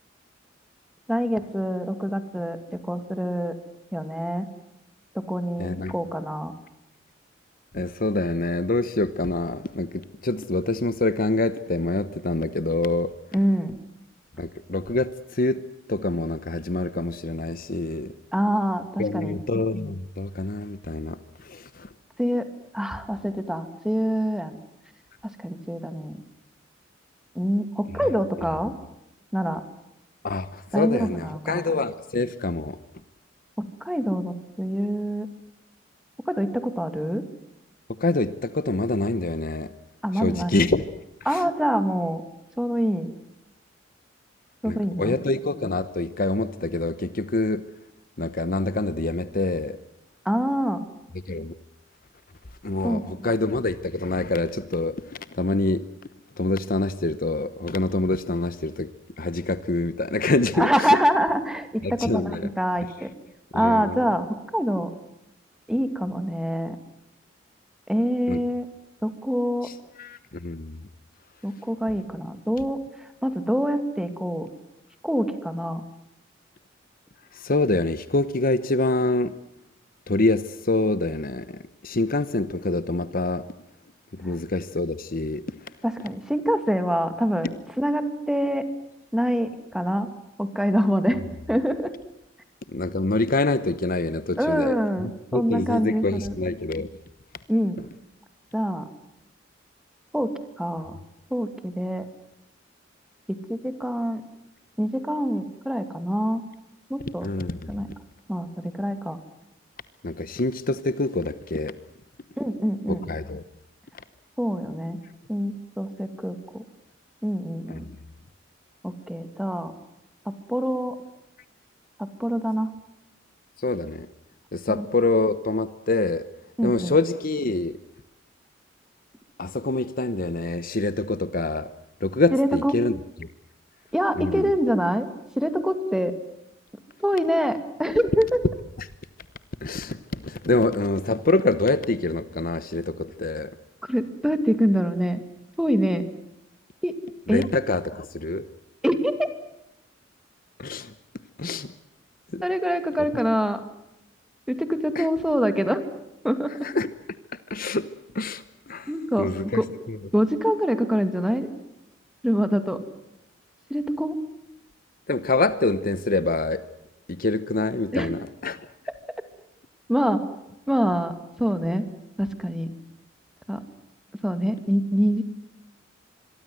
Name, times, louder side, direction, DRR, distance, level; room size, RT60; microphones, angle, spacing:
voice 1, 1.1-3.5 3.9-4.5 5.1-6.5 13.3-13.8 18.3-19.4 22.2-22.5 22.7-24.6 25.2-26.2 27.3-28.7 29.3-29.6 30.7-31.7 33.6-35.3 36.3-37.2 40.0-40.7 41.3-42.2 42.6-43.1 44.6-45.2 50.2-50.9 52.8-53.3 60.5-63.1 63.5-64.9 65.7-66.8 67.9-68.7 69.0-69.7 71.4-72.8 73.2-74.5 75.0-75.8 85.8-87.5 87.8-88.7 89.1-90.1 90.4-91.2 91.5-91.9 94.4-96.4 97.5-97.8 98.5-98.9 100.1-101.0 101.3-102.1 103.3-104.2 104.8-106.5 106.9-107.3 107.7-107.9 108.3-109.2 112.4-113.0 114.4-115.0 115.3-116.6 117.2-117.9 118.8-119.7 120.3-121.0 122.0-122.7 124.7-124.9 126.6-126.9 132.3-132.7 133.9-135.1 135.4-136.1 137.0-138.4 143.9-145.2 145.6-146.1 146.8-147.0 147.3-147.4 148.8-149.3 152.4-153.6 154.5-155.8 156.2-156.5 158.9-159.3 159.5-159.7 160.1-161.5 162.2-162.8 163.7-164.2 167.9-168.1 169.9-170.2 170.7-171.1 171.4-171.9 172.2-172.7 173.5-173.6 174.2-175.2, equal, 5° right, 9 dB, 2.5 m, -25 dB
voice 2, 5.6-5.9 7.7-13.1 14.4-15.6 15.9-18.1 19.0-21.2 21.4-21.9 30.2-32.8 38.0-39.7 40.1-40.9 41.3-41.4 44.6-47.6 48.2-49.8 51.3-51.5 52.6-55.0 55.3-55.8 56.4-58.9 59.2-61.0 61.8-62.4 63.5-64.1 68.3-68.4 69.6-69.7 70.0-70.8 77.3-79.3 80.1-83.4 84.1-85.4 92.7-94.7 95.0-96.9 107.2-107.7 110.0-111.7 113.1-113.4 117.7-117.8 123.6-124.1 124.5-126.3 126.6-127.7 129.4-131.7 132.0-133.0 134.2-134.5 139.6-143.5 147.3-148.5 150.6-150.9 151.4-151.7 152.3-152.4 155.0-155.1 156.6-156.9 157.5-157.9 158.1-158.9 159.2-159.6 159.9-160.0 165.1-166.6 167.1-168.6, left 2 dB, 50° left, 14 dB, 1.0 m, -26 dB
26.0 x 22.5 x 7.9 m, 0.82 s
head